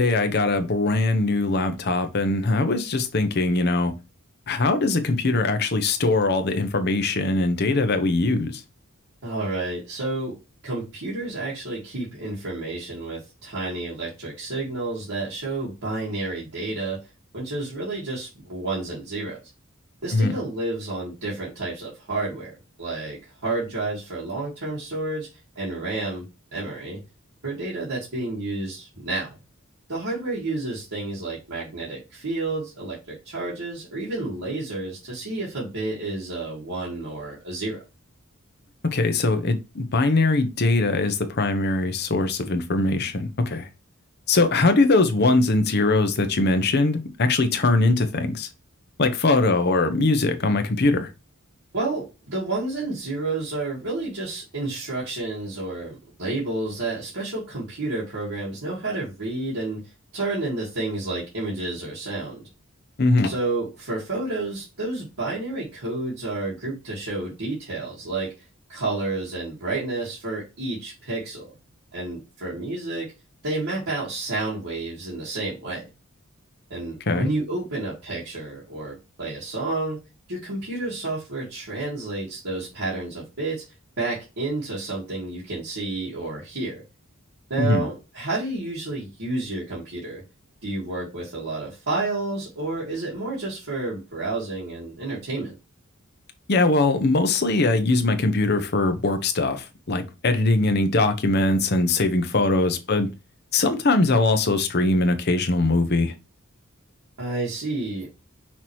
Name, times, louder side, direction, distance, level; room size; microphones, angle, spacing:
voice 1, 0.0-3.9 4.5-8.6 20.1-20.3 38.9-43.7 44.3-48.5 49.0-51.1 63.0-63.3 77.1-77.3 87.6-87.8 96.5-103.1 103.5-106.1, left 2 dB, 50° left, 0.8 m, -21 dB
voice 2, 9.2-10.4 10.6-17.0 17.3-19.4 20.0-22.5 22.8-25.3 25.6-27.0 27.4-29.3 29.9-37.8 51.7-59.8 60.1-62.5 63.2-68.3 68.7-71.5 71.9-73.1 73.4-75.9 76.7-80.0 80.3-83.6 84.0-86.8 87.5-90.2 90.6-95.5 107.2-108.2, right 2 dB, 75° right, 1.8 m, -30 dB
5.8 x 2.9 x 3.1 m
head